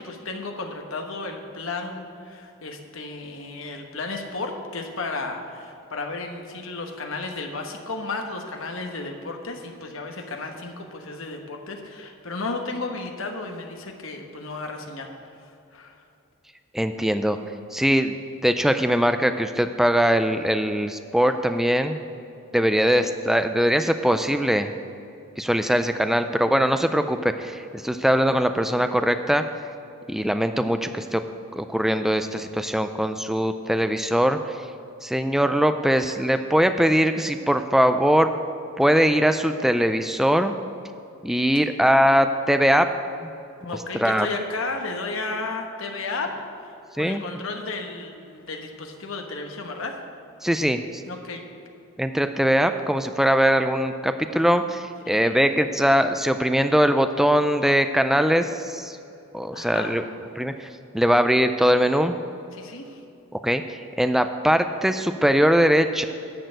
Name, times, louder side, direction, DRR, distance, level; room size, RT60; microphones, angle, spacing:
voice 1, 0.0-15.1 15.4-16.0 41.5-41.7 43.6-46.3 46.6-49.9 51.1-51.4 55.0-55.3 59.5-60.0 62.5-63.0, left 3 dB, 75° left, 3 dB, 1.2 m, -33 dB
voice 2, 16.7-17.4 17.7-18.2 18.4-22.0 22.5-24.7 25.4-29.4 30.1-31.2 31.5-34.6 35.0-38.3 38.8-40.5 41.2-42.9 43.2-43.3 44.0-44.3 47.0-47.2 50.4-50.8 52.0-59.0 59.3-60.0 60.4-60.7 60.9-62.2 63.3-66.1, equal, ahead, 8 dB, 0.3 m, -21 dB
10.5 x 6.5 x 7.9 m, 2.7 s
head